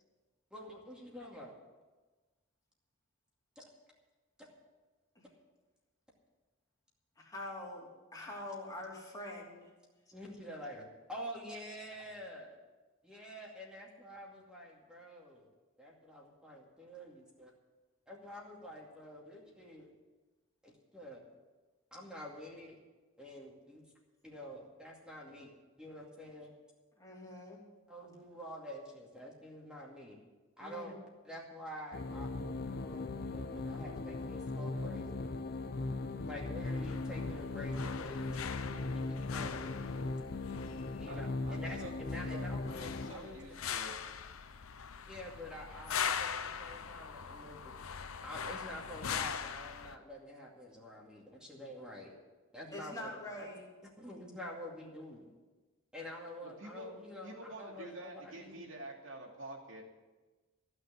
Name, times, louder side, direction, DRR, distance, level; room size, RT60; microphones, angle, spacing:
voice 1, 0.5-1.6 3.6-3.7 4.4-4.5 10.1-12.6 13.0-15.5 15.8-17.5 18.1-19.9 20.6-21.2 21.9-22.8 23.2-23.8 24.2-25.5 25.8-26.5 27.9-30.2 30.6-31.0 31.2-35.1 36.2-38.4 38.9-40.2 41.0-43.4 45.1-47.7 48.2-52.1 52.5-53.5 53.8-55.3 55.9-58.6, equal, 5° right, -2 dB, 2.3 m, -48 dB
voice 2, 7.2-9.7 27.0-27.6 30.6-31.0 52.7-53.7, left 1 dB, 15° left, -3 dB, 2.9 m, -45 dB
sound 1, 31.9-43.1, left 3 dB, 50° left, 0.6 m, -38 dB
sound 2, 36.6-49.9, left 7 dB, 85° left, 0.8 m, -42 dB
voice 3, 41.1-41.9 42.2-42.5 42.8-44.0 56.4-56.9 57.2-59.8, right 1 dB, 65° right, 1 dB, 2.6 m, -48 dB
15.0 x 6.5 x 9.8 m, 1.3 s
head